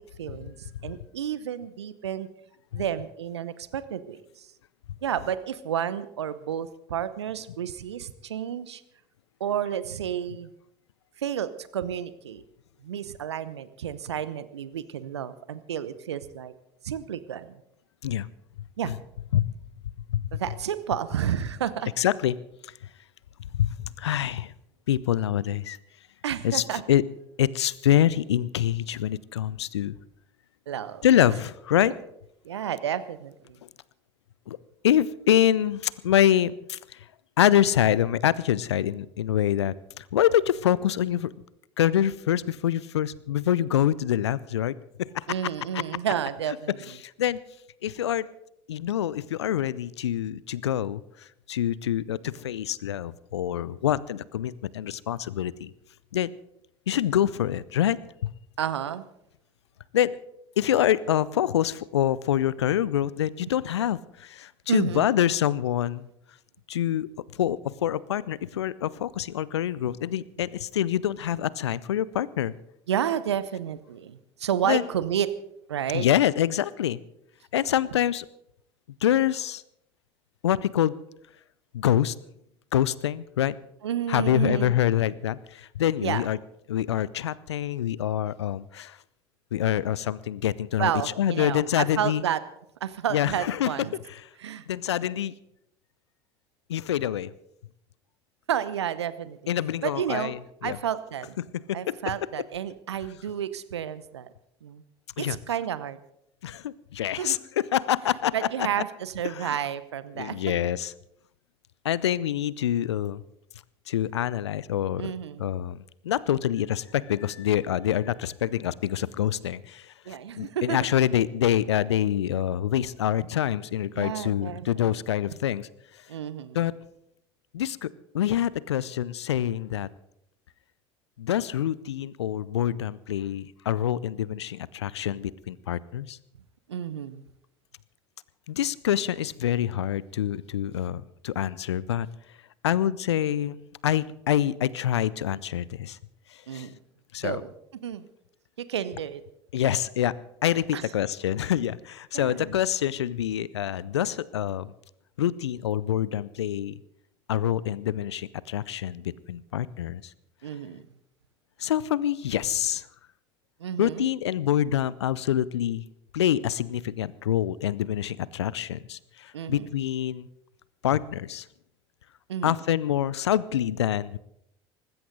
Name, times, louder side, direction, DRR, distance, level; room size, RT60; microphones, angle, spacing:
voice 1, 0.2-2.3 2.7-4.5 5.0-8.8 9.4-10.5 11.2-12.4 12.8-16.5 16.8-17.6 18.8-18.9 20.3-21.9 26.2-26.8 30.7-31.0 32.4-33.6 45.3-47.0 58.6-59.0 64.7-65.1 69.8-69.9 72.9-75.3 75.7-76.1 83.8-84.8 86.0-86.2 90.8-92.4 92.8-93.9 94.4-94.6 98.5-99.4 99.8-100.3 100.6-101.4 101.7-104.3 104.6-104.8 105.2-106.0 107.2-107.4 108.3-110.4 115.0-115.5 120.1-120.9 123.9-125.0 126.1-126.6 136.7-137.2 146.5-146.8 147.2-147.5 147.8-148.1 148.7-149.2 150.5-150.8 152.1-152.6 160.4-160.9 163.6-164.1 169.3-169.7 172.3-172.6, right 9 dB, 80° right, 15 dB, 0.8 m, -31 dB
voice 2, 22.0-22.4 23.5-24.5 24.9-25.8 26.4-27.0 27.4-29.9 31.0-31.9 34.5-34.6 34.8-36.8 37.4-41.3 41.8-44.7 45.1-45.2 47.0-47.4 47.8-48.3 48.7-51.0 51.5-55.7 56.1-56.3 56.9-58.3 59.9-60.2 60.6-66.1 66.7-67.1 67.4-72.5 74.6-74.8 75.9-77.0 77.5-78.3 79.0-79.6 80.4-80.9 81.7-82.1 82.7-83.5 84.1-86.4 86.7-89.0 89.5-90.9 91.2-92.2 93.1-93.7 94.7-95.3 96.7-97.3 99.5-100.8 101.9-102.0 105.2-105.4 106.4-107.4 107.7-108.3 109.4-109.6 110.2-110.9 111.8-113.2 113.9-115.1 115.4-119.8 120.3-125.7 126.5-126.7 127.5-127.9 128.1-129.9 131.2-136.2 138.5-142.1 142.6-143.6 143.8-146.0 146.5-146.7 147.1-147.4 149.5-150.1 150.4-154.7 155.2-156.8 157.3-160.0 161.6-162.8 163.8-165.8 166.1-170.3 170.8-171.4 172.4-174.2, left 11 dB, 75° left, 21 dB, 0.6 m, -26 dB
19.5 x 16.0 x 3.9 m, 0.76 s
figure-of-eight pair, 65°, 14 cm